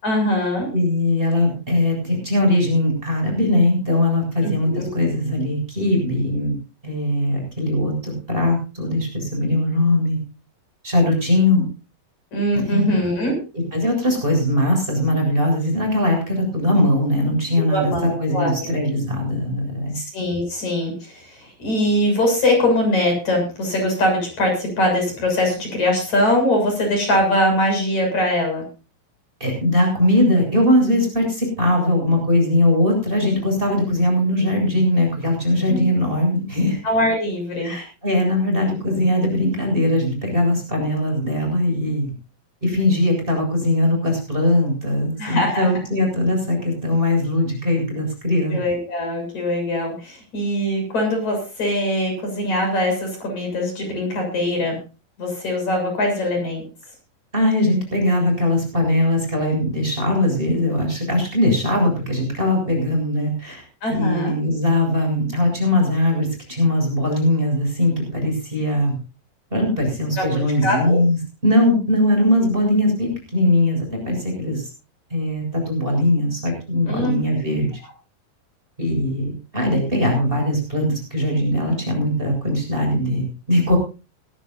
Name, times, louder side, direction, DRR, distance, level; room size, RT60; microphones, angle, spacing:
voice 1, 0.0-0.7 4.4-4.9 12.3-13.4 17.7-18.7 19.9-28.6 35.7-35.8 36.8-37.7 45.2-45.7 48.5-54.8 55.2-56.6 63.8-64.3 70.2-71.0 76.9-77.1, left 1 dB, 50° left, 2 dB, 8.4 m, -22 dB
voice 2, 0.7-6.5 6.8-10.2 10.8-11.6 12.5-12.9 13.7-19.9 29.4-36.8 37.6-42.1 42.6-48.6 57.3-63.6 63.9-69.0 69.5-71.2 71.4-74.7 75.1-77.7 78.8-83.8, left 1 dB, 15° right, 2 dB, 7.5 m, -20 dB
19.0 x 17.0 x 2.7 m, 0.32 s
omnidirectional pair, 4.1 m